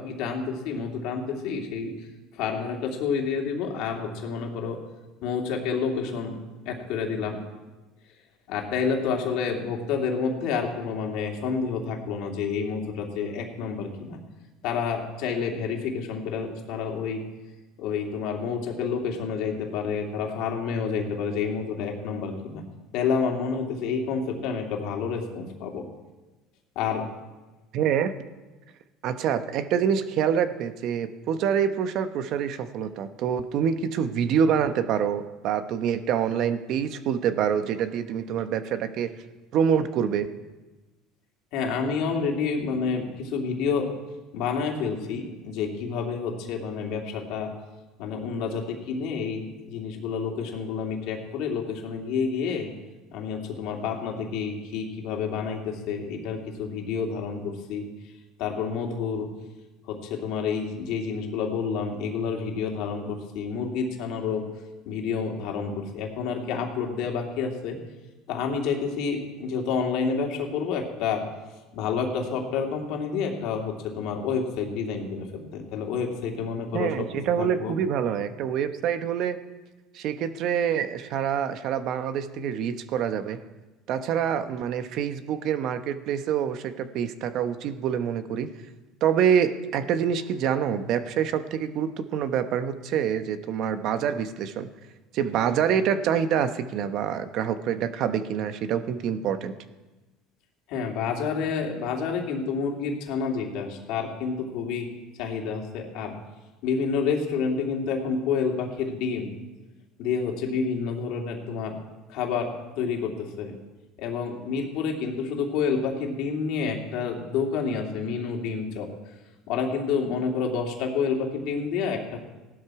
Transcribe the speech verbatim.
আমি টানতেছি, মধু টানতেছি, সেই ফার্মের একটা ছবি দিয়ে দিব, আর হচ্ছে মনে করো মৌচাকের লোকেশন অ্যাড করে দিলাম। আর তাইলে তো আসলে ভোক্তাদের মধ্যে আর কোনো মানে সন্দেহ থাকলো না যে এই মধুটা যে এক নম্বর কিনা। তারা চাইলে ভেরিফিকেশন করে তারা ওই ওই তোমার মৌচাকের লোকেশনে যাইতে পারে, তারা ফার্মেও যাইতে পারে যে এই মধুটা এক নম্বর কিনা। তাহলে আমার মনে হইতেছে এই কনসেপ্টে আমি একটা ভালো রেসপন্স পাবো। আর হ্যাঁ, আচ্ছা, একটা জিনিস খেয়াল রাখবে যে প্রচারে প্রসার প্রসারই সফলতা। তো তুমি কিছু ভিডিও বানাতে পারো, বা তুমি একটা অনলাইন পেজ খুলতে পারো যেটা দিয়ে তুমি তোমার ব্যবসাটাকে প্রমোট করবে। হ্যাঁ, আমি অলরেডি মানে কিছু ভিডিও বানায় ফেলছি যে কিভাবে হচ্ছে মানে ব্যবসাটা মানে অন্য যাতে কিনে এই জিনিসগুলো লোকেশনগুলো আমি ট্র্যাক করে লোকেশনে গিয়ে গিয়ে আমি হচ্ছে তোমার পাবনা থেকে এই ঘি কিভাবে বানাইতেছে এটার কিছু ভিডিও ধারণ করছি। তারপর মধুর হচ্ছে তোমার এই যে জিনিসগুলো বললাম এগুলোর ভিডিও ধারণ করছি, মুরগির ছানারও ভিডিও ধারণ করছি। এখন আর কি আপলোড দেওয়া বাকি আছে। তা আমি চাইতেছি যেহেতু অনলাইনে ব্যবসা করব, একটা ভালো একটা সফটওয়্যার কোম্পানি দিয়ে একটা হচ্ছে তোমার ওয়েবসাইট ডিজাইন করে ফেলতে। তাহলে ওয়েবসাইটে মনে করো হ্যাঁ, সবকিছু সেটা হলে থাকবো। খুবই ভালো হয়। একটা ওয়েবসাইট হলে সেক্ষেত্রে সারা সারা বাংলাদেশ থেকে রিচ করা যাবে। তাছাড়া মানে ফেসবুকের মার্কেট প্লেসেও অবশ্যই একটা পেজ থাকা উচিত বলে মনে করি। তবে একটা জিনিস কি জানো, ব্যবসায় সব থেকে গুরুত্বপূর্ণ ব্যাপার হচ্ছে যে তোমার বাজার বিশ্লেষণ, যে বাজারে এটার চাহিদা আছে কিনা বা গ্রাহকরা এটা খাবে কিনা, সেটাও কিন্তু ইম্পর্টেন্ট। হ্যাঁ, বাজারে বাজারে কিন্তু মুরগির ছানা যেটা তার কিন্তু খুবই চাহিদা আছে। আর বিভিন্ন রেস্টুরেন্টে কিন্তু এখন কোয়েল পাখির ডিম দিয়ে হচ্ছে বিভিন্ন ধরনের তোমার খাবার তৈরি করতেছে। এবং মিরপুরে কিন্তু শুধু কোয়েল পাখির ডিম নিয়ে একটা দোকানই আছে, মিনু ডিম চপ। ওরা কিন্তু মনে করো দশটা কোয়েল পাখির ডিম দিয়ে একটা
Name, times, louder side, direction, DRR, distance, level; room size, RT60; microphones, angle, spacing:
voice 1, 0.0-1.9 2.4-4.8 5.2-6.4 6.7-7.4 8.5-14.2 14.6-17.2 17.8-22.6 22.9-25.9 26.8-27.1 41.5-43.9 44.3-47.5 48.0-52.7 53.1-57.9 58.4-59.3 59.9-64.5 64.9-67.8 68.3-71.2 71.7-76.9 77.4-77.8 100.7-104.9 105.2-106.1 106.6-109.3 110.0-111.8 112.1-112.5 112.8-113.5 114.0-118.9 119.5-122.2, left 5 dB, 65° left, 1 dB, 2.5 m, -29 dB
voice 2, 27.7-28.2 29.0-39.1 39.5-40.3 76.7-79.4 79.9-83.4 83.9-88.5 89.0-94.7 95.1-99.5, right 8 dB, 55° right, 11 dB, 0.9 m, -26 dB
16.0 x 12.0 x 4.8 m, 1.2 s
supercardioid pair, 120°, 0 cm